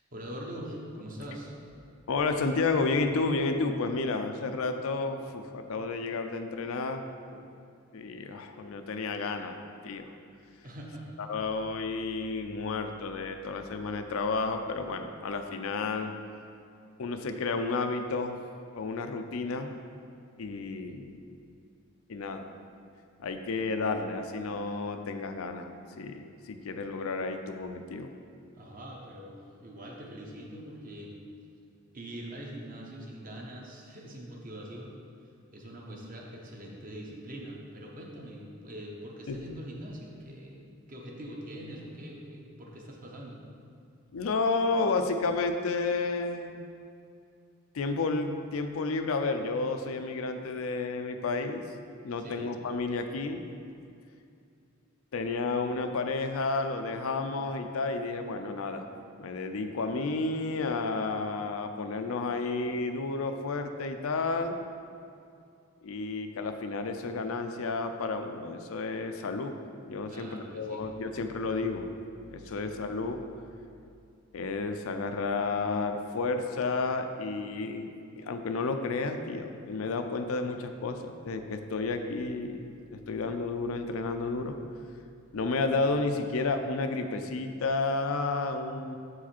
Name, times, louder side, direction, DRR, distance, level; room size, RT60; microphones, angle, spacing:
voice 1, 0.0-1.5 10.6-11.2 28.5-31.1 31.9-34.9 35.5-40.6 40.9-43.4 52.2-52.4 70.1-70.8 72.4-72.6, equal, 40° right, -1 dB, 0.9 m, -43 dB
voice 2, 2.1-7.4 7.9-10.1 11.2-16.1 17.0-18.3 18.7-19.7 20.4-21.1 22.1-22.5 23.2-25.7 26.0-28.1 39.3-39.4 44.1-46.6 47.7-51.6 52.0-53.4 55.1-58.9 59.2-64.6 65.8-69.5 69.9-71.9 72.3-73.2 74.3-77.9 78.1-82.7 83.1-84.6 85.3-89.0, left 3 dB, 80° left, 6 dB, 0.5 m, -31 dB
7.0 x 4.9 x 4.3 m, 2.5 s
head